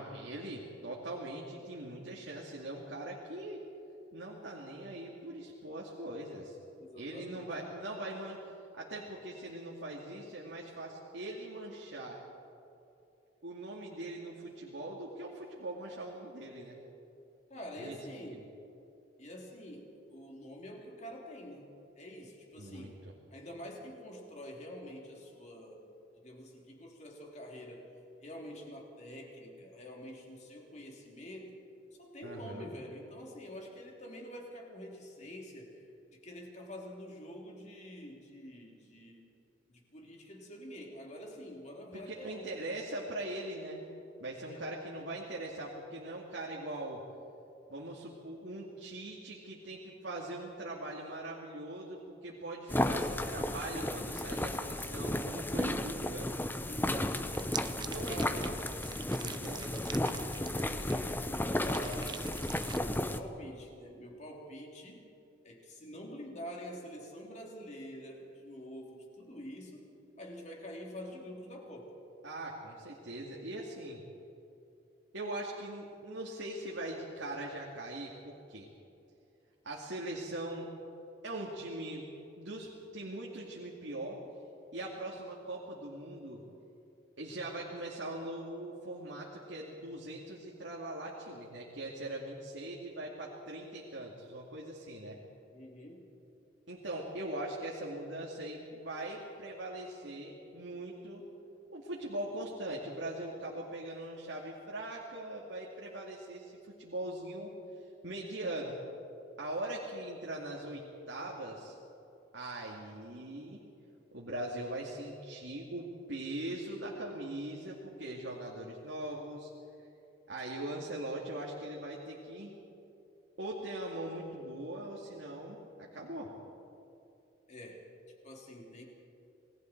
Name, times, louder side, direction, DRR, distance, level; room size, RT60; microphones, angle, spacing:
voice 1, 0.0-3.6 4.1-6.6 7.0-8.4 8.7-12.2 13.4-16.8 17.8-18.0 18.3-18.4 22.6-22.9 32.2-32.7 41.9-43.8 44.2-47.0 47.7-56.3 57.8-58.6 59.2-59.7 72.2-74.0 75.1-78.7 79.6-80.7 81.2-82.1 82.4-84.2 84.7-86.4 87.2-95.2 96.7-101.2 101.7-107.5 108.0-108.8 109.4-111.8 112.3-113.6 114.1-119.5 120.3-122.6 123.4-126.3, right 1 dB, 80° right, -3 dB, 2.3 m, -41 dB
voice 2, 6.8-7.5 17.5-18.4 19.2-21.7 22.0-22.9 23.3-25.8 26.2-27.9 28.2-31.6 32.0-39.2 39.7-42.6 44.5-44.7 56.6-57.1 58.1-58.4 60.2-62.4 62.9-65.1 65.4-69.9 70.2-72.0 95.5-96.0 127.5-127.8 128.2-128.9, equal, 40° left, -1 dB, 3.5 m, -47 dB
sound 1, 52.7-63.2, left 1 dB, 10° left, 0.7 m, -34 dB
sound 2, 57.2-61.4 61.7-62.8, right 7 dB, 25° right, 0.5 m, -45 dB
28.5 x 20.0 x 4.6 m, 2.7 s
head